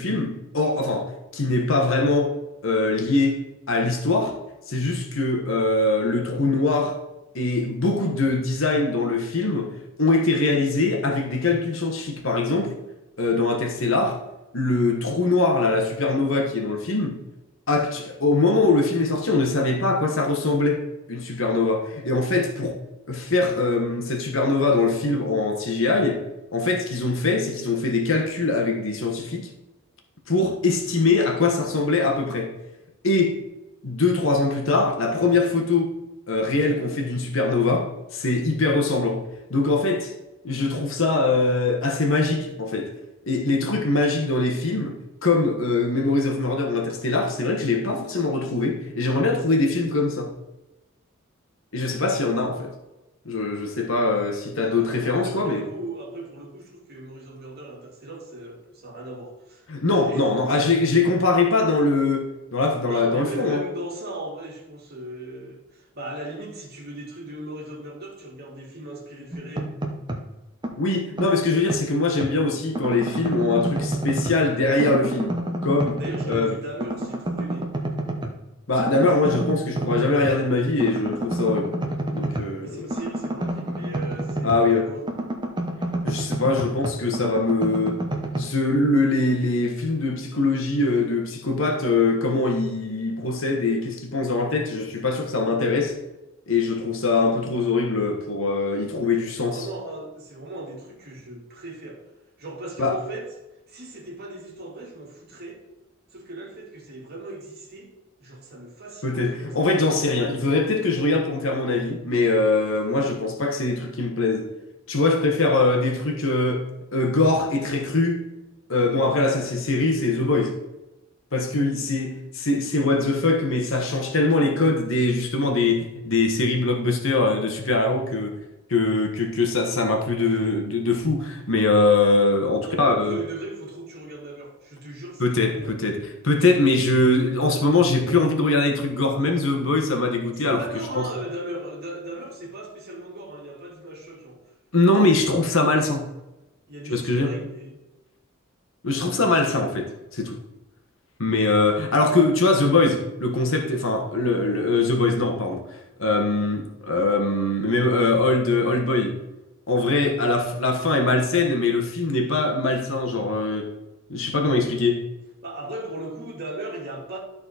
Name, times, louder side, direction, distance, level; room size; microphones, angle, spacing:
voice 1, 0.0-2.3 2.6-4.4 4.7-7.0 7.3-12.8 13.2-14.2 14.5-17.2 17.7-22.8 23.1-26.2 26.5-29.5 30.3-32.6 33.0-33.4 33.8-35.9 36.3-40.1 40.4-42.9 43.3-50.3 51.7-52.7 53.2-55.7 59.7-63.6 70.8-76.6 78.7-81.7 82.1-82.9 84.4-84.9 86.0-88.1 88.3-96.0 96.5-99.6 102.8-103.0 109.0-114.5 114.9-118.3 118.7-120.6 121.3-128.4 128.7-133.2 135.2-140.6 140.9-141.1 144.7-146.1 146.9-147.3 148.8-150.4 151.2-159.2 159.7-163.7 164.1-165.0, left 3 dB, 70° left, 1.4 m, -22 dB
voice 2, 54.6-59.7 59.9-60.8 62.9-69.7 75.9-77.7 82.6-85.1 99.3-102.0 102.4-103.3 103.7-105.6 106.1-107.9 108.2-109.7 132.6-135.7 140.4-144.4 146.7-147.8 160.2-160.5 165.4-167.2, right 1 dB, 50° right, 2.1 m, -37 dB
sound 1, 69.3-70.3 70.6-72.4 72.7-74.5 74.8-76.5 76.8-78.4 78.8-80.4 80.8-84.8 85.1-88.4, right 1 dB, 20° right, 0.9 m, -29 dB
13.0 x 4.3 x 4.1 m
head